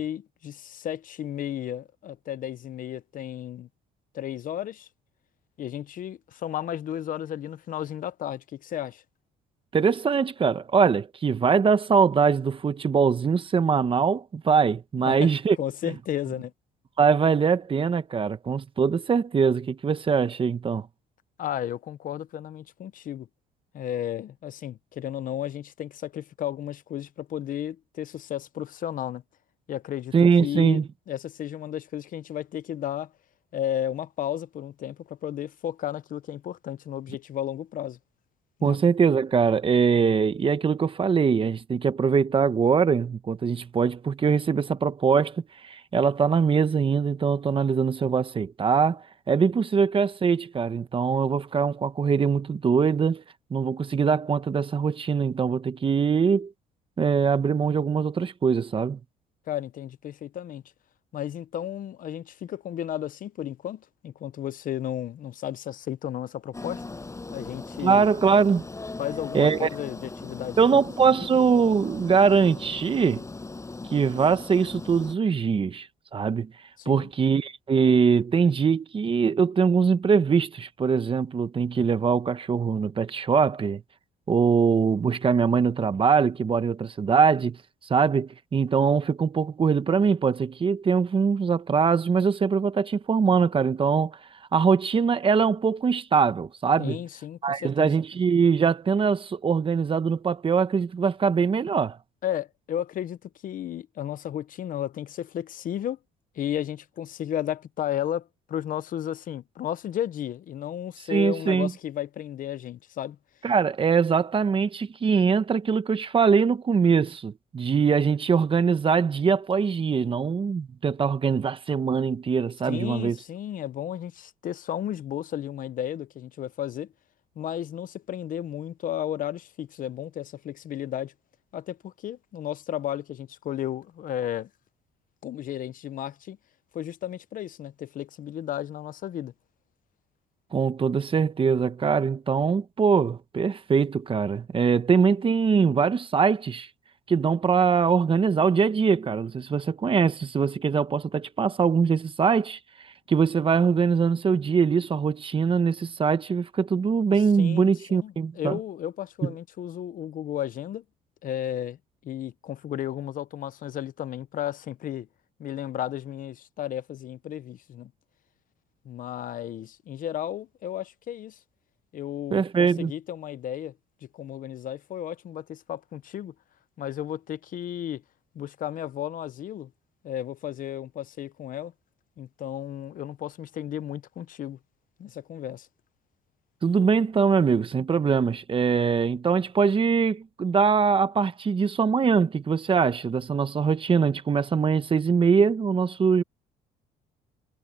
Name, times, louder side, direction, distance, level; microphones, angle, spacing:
voice 1, 0.0-3.7 4.1-4.9 5.6-9.0 15.0-15.3 15.6-16.5 21.4-23.3 23.7-29.2 29.7-30.1 30.4-33.1 33.5-38.0 38.6-38.8 59.5-60.6 61.1-66.8 67.3-68.1 69.0-70.8 71.1-71.3 76.8-77.1 96.8-97.9 102.2-106.0 106.3-113.2 122.6-126.9 127.4-131.1 131.5-134.5 135.2-136.4 136.7-139.3 157.4-157.6 157.9-160.8 161.2-161.8 162.0-165.1 165.4-167.9 168.8-171.4 171.9-173.7 174.1-176.3 176.8-178.0 178.3-179.7 180.0-181.7 182.2-184.6 185.0-185.7, left 11 dB, 55° left, 0.8 m, -33 dB
voice 2, 9.7-15.6 17.0-20.9 30.1-30.9 38.6-53.2 53.5-56.5 57.0-59.0 67.8-68.7 69.3-69.7 70.6-73.2 73.9-75.9 76.1-76.5 76.9-83.8 84.3-87.6 87.9-94.2 94.5-97.0 97.4-102.0 111.1-111.7 113.4-123.2 140.5-146.7 147.1-152.6 153.1-158.6 159.2-159.3 172.3-172.9 186.6-196.2, right 6 dB, 30° right, 1.1 m, -22 dB
sound 1, 66.5-75.2, left 3 dB, 15° left, 7.9 m, -39 dB
cardioid pair, 110°, 17 cm